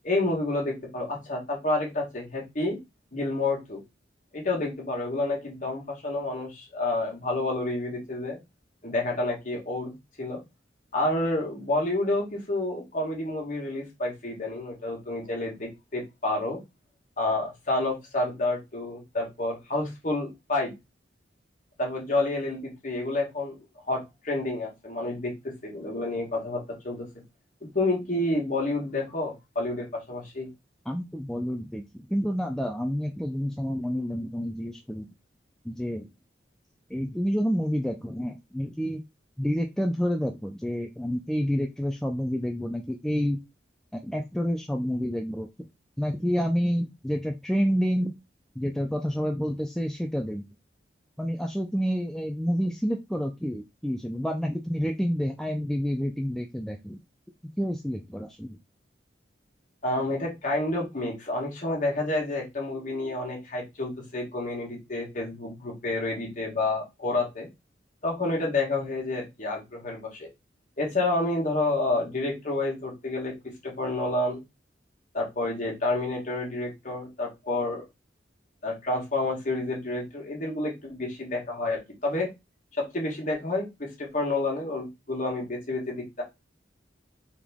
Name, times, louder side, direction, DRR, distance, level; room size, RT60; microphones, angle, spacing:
voice 1, 0.0-2.8 3.1-3.8 4.3-8.4 8.8-10.4 10.9-16.6 17.2-20.7 21.8-23.6 23.9-27.1 27.7-30.5 59.8-67.5 68.0-70.3 70.8-73.3 73.6-74.4 75.1-77.8 78.6-82.3 82.7-86.2, left 2 dB, 45° left, -1 dB, 1.4 m, -29 dB
voice 2, 30.9-35.1 35.6-36.1 36.9-39.0 39.4-43.4 43.9-45.5 46.0-48.1 48.6-50.4 51.2-57.0 57.6-58.6, equal, 5° left, 2 dB, 0.3 m, -29 dB
3.5 x 2.9 x 3.5 m, 0.22 s
head